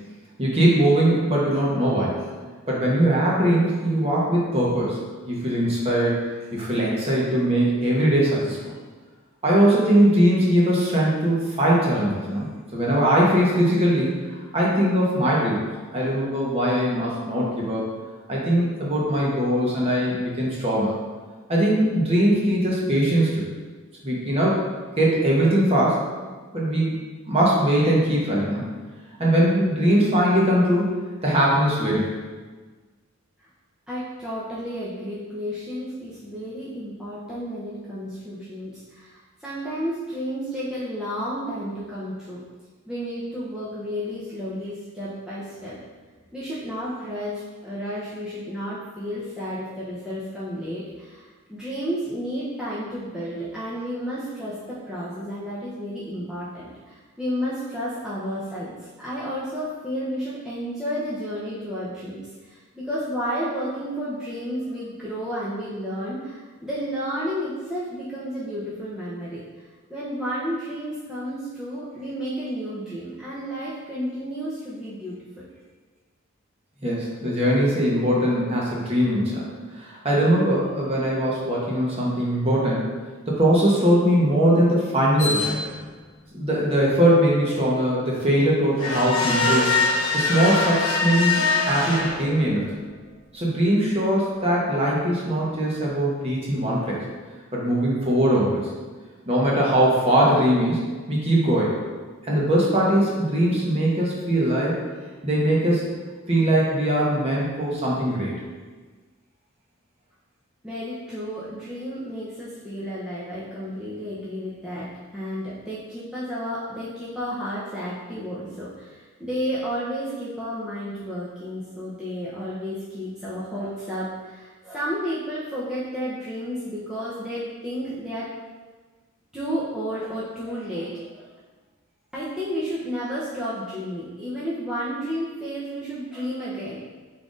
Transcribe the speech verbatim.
You keep moving but do not know why. But when you have dreams, you walk with purpose. You feel inspired, you feel excited to make every day successful. I also think dreams give us strength to fight challenges, you know. So whenever I face difficulty, I think of my dreams. I remember why I must not give up. I think about my goals and I became stronger. I think dreams teach us patience too. So we cannot get everything fast, but we must wait and keep trying. You know. And when dreams finally come true, the happiness will. I totally agree. Patience is very important when it comes to dreams. Sometimes dreams take a long time to come true. We need to work really slowly, step by step. We should not rush, rush. We should not feel sad if the results come late. Dreams need time to build, and we must trust the process, and that is very important. We must trust ourselves. I also feel we should enjoy the journey to our dreams, because while working for dreams, we grow and we learn. The learning itself becomes a beautiful memory. When one dream comes true, we make a new dream, and life continues to be beautiful. Yes, the journey is important as a dream itself. I remember uh, when I was working on something important, the process taught me more than the final result. The, the effort made me stronger, the failure taught me how to improve, the small success made me happy to give me energy. So dream shows that life is not just about reaching one place, but moving forward always. No matter how far the dream is, we keep going. And the best part is dreams make us feel alive. They make us feel like we are meant for something great. Very true. Dream makes us feel alive. I completely agree with that. And they keep us our they keep our hearts active also. They always keep our mind working, so they always keeps our hopes up. Some people forget their dreams because they think they are too old or too late. I think we should never stop dreaming. Even if one dream fails, we should dream again.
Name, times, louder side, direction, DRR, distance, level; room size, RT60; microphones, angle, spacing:
voice 1, 0.4-2.2 2.7-5.0 5.3-6.2 6.5-8.6 9.4-17.8 18.3-21.0 21.5-23.4 24.0-24.6 25.0-26.0 26.5-26.9 27.3-28.7 29.2-32.1 76.8-79.5 79.8-82.9 83.3-85.6 86.3-89.8 90.1-92.8 93.3-97.1 97.5-98.7 99.3-100.8 101.1-101.8 102.2-104.8 105.2-105.9 106.3-108.3, right 1 dB, 25° right, -5 dB, 0.9 m, -21 dB
voice 2, 33.9-42.4 42.9-45.8 46.3-47.3 47.6-75.5 110.6-114.9 115.1-128.3 129.3-131.3 132.1-136.8, equal, 5° right, -10 dB, 0.6 m, -32 dB
sound 1, 85.2-85.9 88.8-92.7, left 3 dB, 70° left, 0.9 m, -23 dB
5.7 x 3.8 x 2.5 m, 1.4 s
head